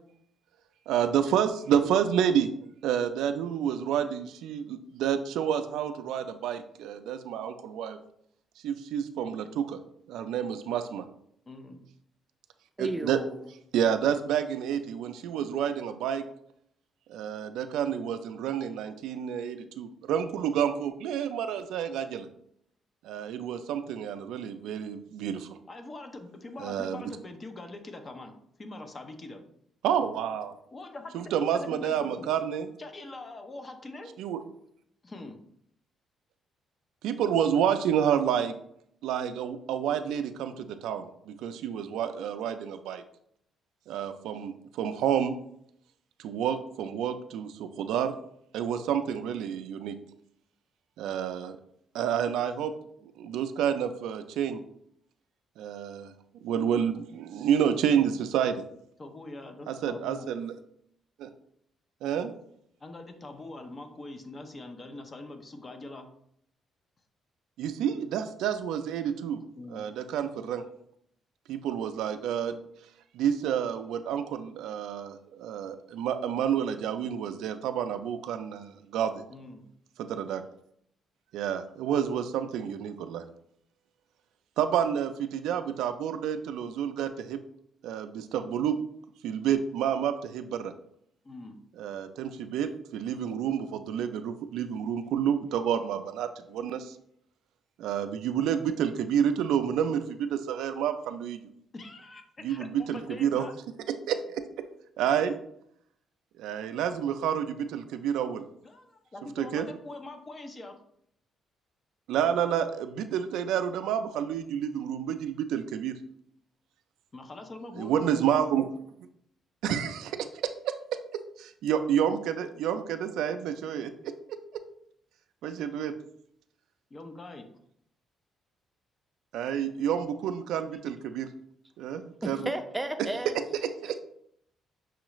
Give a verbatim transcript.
Uh, the first, the first lady uh, that who was riding, she that showed us how to ride a bike. Uh, that's my uncle's wife. She, she's from Latuka. Her name is Masma. Mm. That, yeah, that's back in eighty when she was riding a bike. Uh, that kind of was in Rang in nineteen eighty-two. Rang Kulugamfu, le mara sa gajele. Uh, it was something and really very beautiful. I want to people to bentiu galle kida kaman. Fimara sabi kida. Oh wow. Shufta Masma da Makarne. She was, hmm. People was watching her like like a, a white lady come to the town because she was uh, riding a bike uh, from from home to work, from work to Sukhudar. It was something really unique, uh, and I hope those kind of uh, change uh, will will you know change the society. I said I said. Uh, Anga de tabu al makwe is nasi angari na salima bisuka ajala. You see, that's that was eighty-two. Uh, the kind of rank. People was like uh, this. Uh, what Uncle uh, uh, Emmanuel Ajawin was there. Taban Abu Khan Gadi. Fataradak. Yeah, it was was something unique online. Taban fitija bita borde telo zulga tehib bistaqbuluk fil bait ma ma tehib barra. تمشي بيت في الليفينج روم بفضل لك الليفينج روم كله بتقعد مع بنات تتونس بيجيبوا لك بيت الكبير انت لو منمر في بيت الصغير ما بخلوه يجوا يجيبوا البيت الكبير اول اي اي لازم يخرجوا بيت الكبير اول شفت كيف؟ ما كويس يا لا لا لا بيت اللي تقدروا ده ما بخلوه يجوا الليفينج روم بيجي البيت الكبير ما خلاص ما يونس معهم يوم كده يوم كده ساعدنا شوية وش دويت يوم قايد أي يوم بكون كان بيت الكبير كان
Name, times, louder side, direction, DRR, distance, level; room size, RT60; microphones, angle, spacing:
voice 1, 0.9-2.5 2.8-8.0 8.6-9.8 10.1-11.0 12.8-13.2 13.7-16.2 17.1-22.3 23.0-25.6 26.6-27.0 29.8-30.5 31.1-32.7 34.2-34.4 37.0-38.6 39.0-43.0 43.9-45.4 46.2-48.1 48.5-50.0 51.0-51.6 51.9-52.7 53.2-54.6 55.6-56.1 56.4-58.6 59.7-60.5 61.2-61.3 62.0-62.3 67.6-69.4 69.7-70.6 71.5-72.6 73.1-79.2 80.0-80.4 81.3-83.2 84.6-87.4 87.8-88.8 89.2-90.7 91.8-97.0 97.8-101.4 102.4-103.4 103.9-104.4 105.0-105.4 106.4-108.4 109.4-109.7 112.1-116.0 117.8-118.7 119.6-124.6 125.4-125.9 129.3-131.3 131.8-132.4 133.6-134.0, right 9 dB, 85° right, 9 dB, 0.3 m, -29 dB
voice 2, 11.5-11.8 25.7-28.3 28.6-29.4 30.7-32.3 32.8-34.1 35.0-35.4 59.0-60.3 62.8-66.1 69.6-69.9 79.3-79.7 91.2-91.6 101.7-103.5 108.6-110.7 117.1-118.2 126.9-127.5, left 2 dB, 35° left, 6 dB, 0.6 m, -43 dB
voice 3, 12.8-13.5 132.2-133.3, right 1 dB, 15° right, 7 dB, 0.5 m, -33 dB
6.1 x 2.4 x 3.0 m, 0.70 s
cardioid pair, 90°, 0 cm